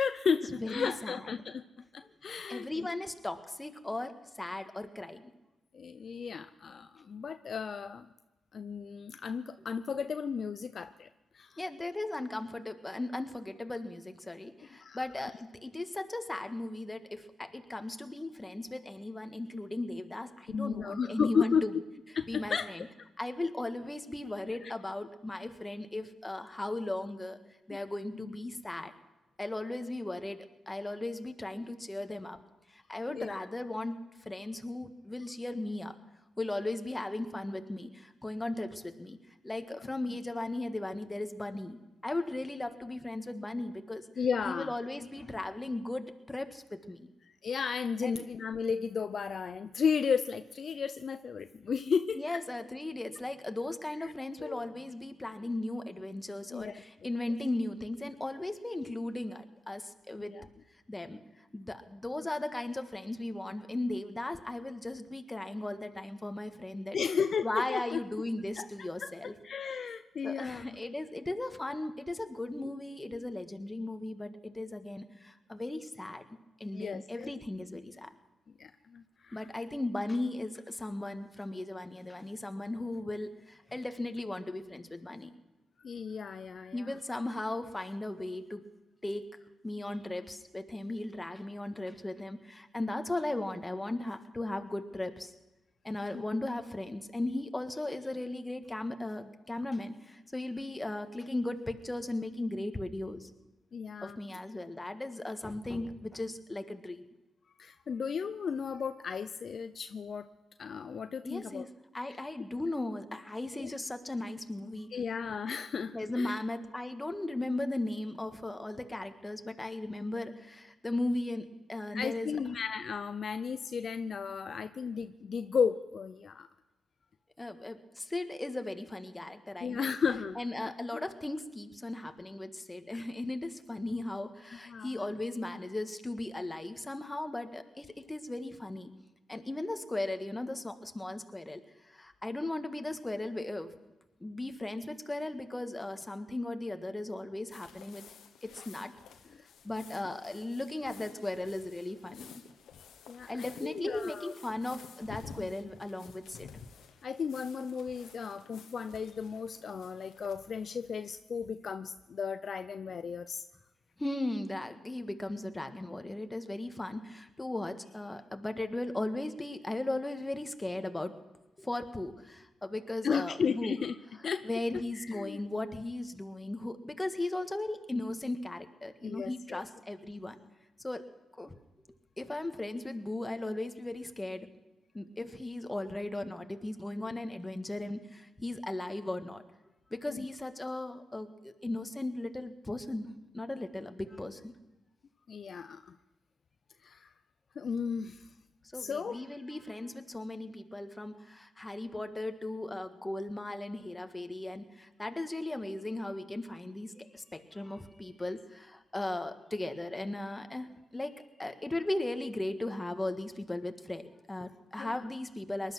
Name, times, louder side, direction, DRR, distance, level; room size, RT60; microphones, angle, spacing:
voice 1, 0.0-1.6 1.9-2.9 5.7-8.1 8.5-11.1 11.3-11.6 14.8-15.3 20.5-21.6 22.2-22.7 23.0-23.1 24.6-24.7 28.1-28.4 33.1-33.5 40.1-40.2 44.2-44.7 47.4-52.4 54.4-54.6 56.5-56.8 60.3-60.4 66.9-68.0 68.6-68.7 69.0-69.1 69.4-70.8 76.7-77.3 78.6-79.5 85.8-87.0 96.1-96.2 103.7-104.2 107.6-110.3 110.6-111.7 113.6-113.7 114.9-116.4 121.9-126.5 129.6-130.4 130.9-131.0 132.9-133.0 134.7-135.1 149.3-149.4 153.1-154.3 155.4-155.5 157.0-163.4 173.0-174.0 174.2-174.5 175.1-175.4 179.0-179.6 195.3-196.0 196.8-197.1 197.6-198.3 198.7-199.2 214.8-215.0, left 6 dB, 60° left, 11 dB, 0.6 m, -34 dB
voice 2, 0.6-1.2 2.5-5.2 11.6-21.7 22.3-22.9 23.2-27.4 27.7-28.9 29.4-32.4 32.7-35.9 36.4-39.2 39.4-44.1 44.4-47.1 48.0-48.3 52.1-60.4 60.9-67.0 67.4-69.3 70.2-76.2 76.6-78.1 79.3-85.3 86.7-88.6 89.0-89.3 89.6-95.3 95.8-103.3 104.0-107.0 111.2-111.7 111.9-114.9 115.9-122.4 127.4-129.9 130.3-138.9 139.3-143.7 144.2-148.9 149.6-152.4 153.3-156.6 164.0-171.1 171.6-173.8 174.4-180.4 180.8-181.0 181.4-181.5 182.2-184.5 184.9-189.4 189.9-194.5 198.7-215.7, left 2 dB, 20° left, 7 dB, 1.6 m, -37 dB
Canvas Flap, 147.5-161.2, left 7 dB, 80° left, 1.3 m, -52 dB
19.5 x 11.5 x 6.3 m, 1.0 s
supercardioid pair, 55°, 0 cm